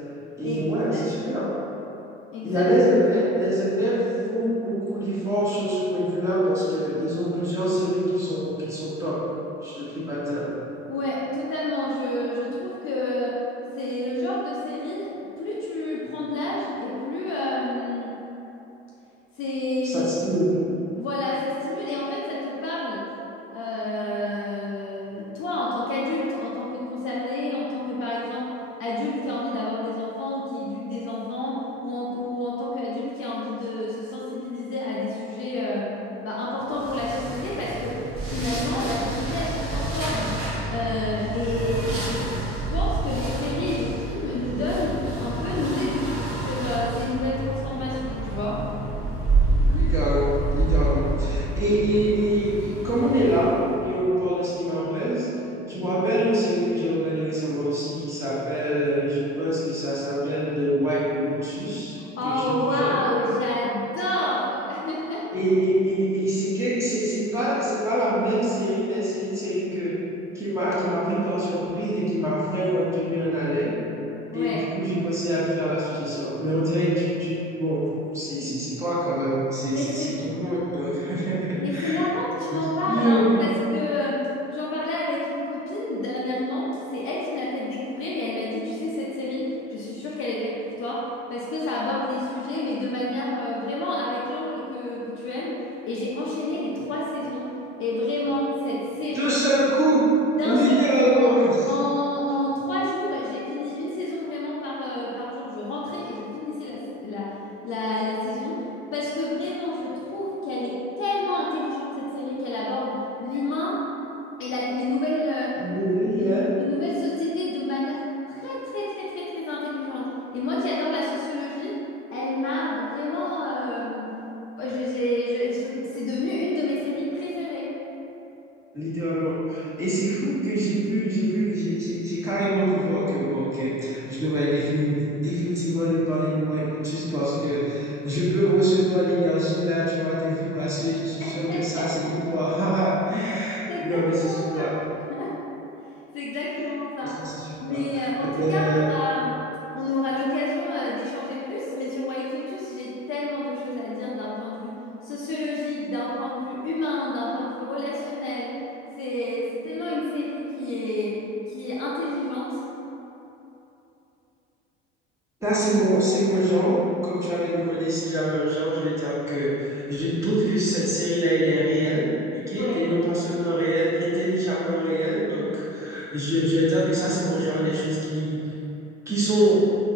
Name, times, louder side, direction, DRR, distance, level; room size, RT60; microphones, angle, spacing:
voice 1, 0.4-1.5 2.4-9.3 9.6-10.5 19.8-20.6 49.7-55.3 55.7-63.0 65.3-70.0 70.3-73.8 74.3-82.0 82.5-83.5 99.1-100.0 100.4-101.6 115.6-116.5 128.7-144.8 147.0-147.8 148.2-148.9 165.4-166.8 167.0-178.4 179.1-179.7, equal, 10° right, -9 dB, 1.1 m, -24 dB
voice 2, 0.9-1.5 2.3-2.6 10.9-13.4 13.7-18.2 19.4-20.4 20.9-23.0 23.5-28.5 28.8-35.9 36.2-38.0 38.3-40.4 40.7-42.3 42.7-48.6 62.2-65.3 74.3-74.6 78.3-78.5 79.7-80.3 81.0-81.2 81.6-84.2 84.5-95.6 95.9-97.5 97.8-99.4 100.4-101.3 101.7-107.4 107.6-108.6 108.9-113.8 114.4-115.6 116.1-118.0 118.3-121.8 122.1-124.1 124.6-127.7 141.2-142.2 143.7-144.7 145.1-145.4 146.1-147.2 147.6-149.4 149.7-154.8 155.0-158.6 159.0-161.2 161.5-162.6 172.6-172.8, left 1 dB, 40° left, -5 dB, 0.6 m, -29 dB
sound 1, 36.7-53.9, right 2 dB, 60° right, 1.3 m, -28 dB
3.7 x 2.9 x 2.5 m, 2.9 s
figure-of-eight pair, 60°, 32 cm